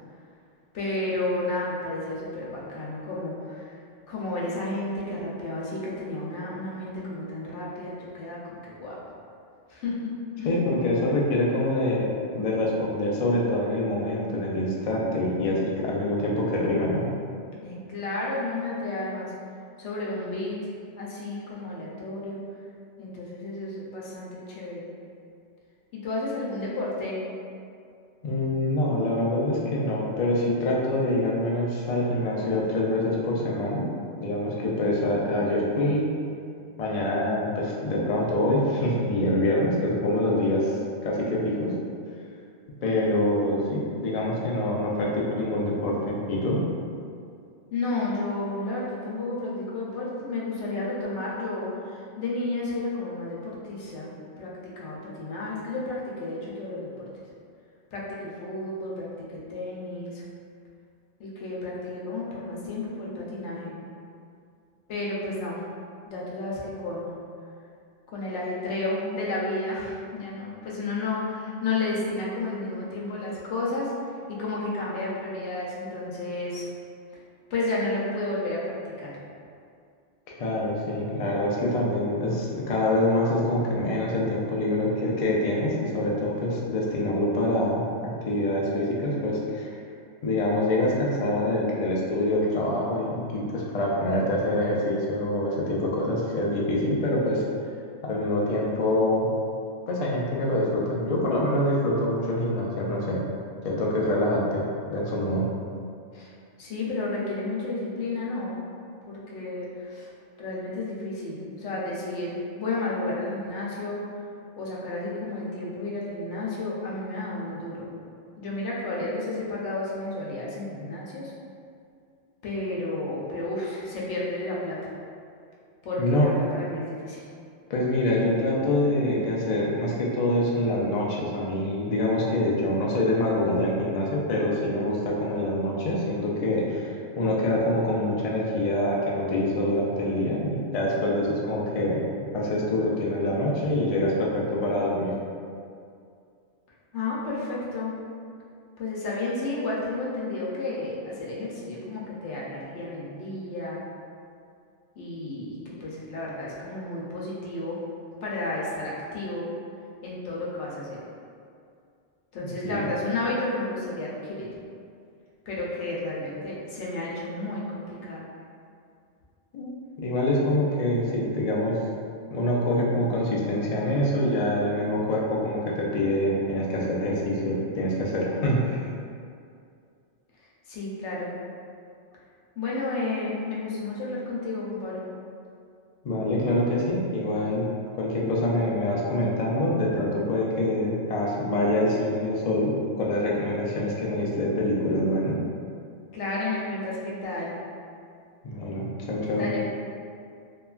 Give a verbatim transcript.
Pero nada, me parecía súper bacano como, como ver esa gente que rapeaba así, que tenía una, una mente como tan rápida, yo quedaba como que wow. Sí, porque eso requiere como de, de responder sobre todo en el momento, en el instante y, y así al mismo tiempo que rime, ¿no? Eh, claro, imagínate además sobre un beat así como aleatorio, entonces eso es bastante chévere. ¿Y tú haces algún deporte? Mm, No, la verdad es que no, pero sí trato de ir al menos al gimnasio tres veces por semana. Digamos que pues a- ayer fui, mañana pues de pronto voy y el viernes, que son como los días casi que fijos. Pero sí, digamos que no, no practico ningún deporte. ¿Y tú? No, yo la verdad tampoco practico deportes, me gustaría retomar, yo de niña sí era como más deportista, practicaba patinaje, es que yo practiqué de hecho todos los deportes, practiqué fútbol, practiqué tenis, el que practiqué como por más tiempo fue el patinaje, pero pues no, ya tú sabes que con, con el ajetreo de la vida, ya no, pues uno no, no le destina como el mismo tiempo a las cosas y como que cambia de prioridades, entonces pues ya no lo pude volver a practicar. Claro, sí, la verdad es que también es cada vez más es como que menos el tiempo libre que, que tienes y sobre todo pues destinarlo para actividades físicas, pues digamos llegas cansada del, del estudio, del trabajo y, y pues para ponerte a hacer ejercicio o ese tipo de cosas sí es difícil, pero pues al mismo tiempo pues hay gente que lo disfruta. Yo por lo menos disfruto mucho el gimnasio, no sé, siento que es relajante en su modo. Sí, pero requiere mucha disciplina, ¿no? Porque realmente es difícil. O sea, decir voy a madrugar al gimnasio o sacar así como el tiempo de ir al gimnasio, a mí me ha dado muy duro. Yo mira que varias veces he pagado así mensualidades en gimnasios, pero, pero uf, se pierde la plata, porque la No, verdad para mí es difícil. pues mira, yo trato de, de hacer más que todo eso en las noches. A mí, digamos que yo no soy de madrugar al gimnasio, pero sí me gusta como en las noches. Siento que uno queda como con mucha energía que no utilizó durante el día y ya después de eso es como que haces tu rutina en la noche y llegas perfecto para dormir. Ah, perfecto. Pues está bien, sí, igual tengo entendido que hacer ejercicio como que te da energía en el día y, y que pues la verdad es como muy positivo para estar activo en todo lo que vas a hacer. Entonces, la verdad Sí. es un hábito que me gustaría adquirir, pero que realmente se me ha hecho muy complicado. Igual es como que si, digamos, uno coge como consistencia en eso y ya el mismo cuerpo como que te pide, tienes que hacer ejercicio, tienes que hacerlo. Sí, claro. Bueno, eh, me gustó mucho hablar contigo, Juan Pablo. Vale, claro que sí. Igual cualquier cosa me, me vas comentando. De pronto puede que as- vaya al cine solo con las recomendaciones que me diste de películas. Bueno, Claro, y me cuentas qué tal. bueno, chao, chao. Dale.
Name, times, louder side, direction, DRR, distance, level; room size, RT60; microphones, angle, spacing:
voice 1, 0.7-3.7 4.1-9.1 9.7-10.1 10.4-10.6 17.6-19.3 19.8-20.6 21.0-22.4 23.0-24.9 25.9-27.2 47.7-54.5 54.8-57.1 57.9-60.2 61.2-63.7 64.9-65.6 66.1-67.1 68.1-73.9 74.3-76.7 77.5-79.1 106.1-106.3 106.6-108.6 109.1-110.1 110.4-114.0 114.6-117.9 118.4-121.3 122.4-124.8 125.8-127.2 146.9-147.9 148.8-153.8 155.0-157.8 158.2-159.5 160.0-161.0 162.3-164.5 165.5-168.2 180.7-181.3 182.6-185.1 196.1-197.6 199.3-199.6, left 2 dB, 90° left, -5 dB, 0.9 m, -32 dB
voice 2, 10.4-12.1 12.3-17.1 28.2-33.9 34.2-36.1 36.8-40.7 41.0-41.7 42.8-46.6 80.3-89.7 90.2-97.4 98.0-99.3 99.9-103.2 103.6-104.6 104.9-105.4 126.0-126.3 127.7-136.9 137.2-142.0 142.3-145.1 162.4-162.9 169.5-171.8 172.3-178.8 186.0-187.7 188.0-192.7 193.0-195.4 198.4-199.5, left 1 dB, 75° left, -3 dB, 0.3 m, -25 dB
2.8 x 2.3 x 2.3 m, 2.4 s
omnidirectional pair, 1.2 m